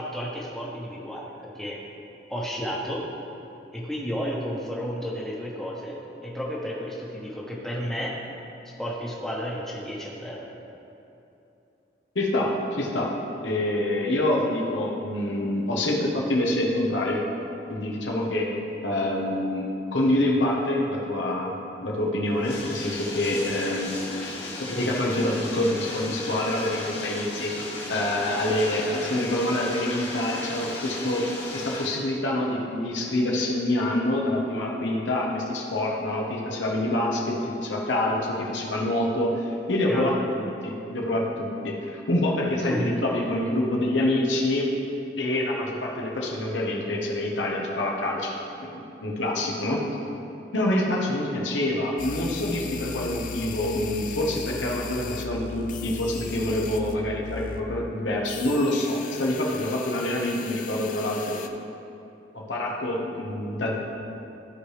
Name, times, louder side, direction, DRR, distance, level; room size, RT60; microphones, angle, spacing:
voice 1, 0.0-1.8 2.3-3.0 3.7-6.0 6.2-8.1 8.8-10.4 39.9-40.1 42.6-43.0, equal, ahead, -4 dB, 1.1 m, -32 dB
voice 2, 12.1-13.1 13.4-17.2 17.7-18.5 18.8-23.9 24.6-27.5 27.9-31.3 31.5-44.7 45.2-48.3 48.6-49.8 50.5-61.4 62.3-63.7, left 1 dB, 85° left, -3 dB, 1.1 m, -26 dB
Bathtub (filling or washing), 22.2-32.0, left 2 dB, 70° left, 1.7 m, -36 dB
sound 1, 52.0-57.0 57.2-57.6 58.3-61.5, left 5 dB, 45° left, 0.5 m, -37 dB
14.0 x 4.8 x 3.3 m, 2.8 s
head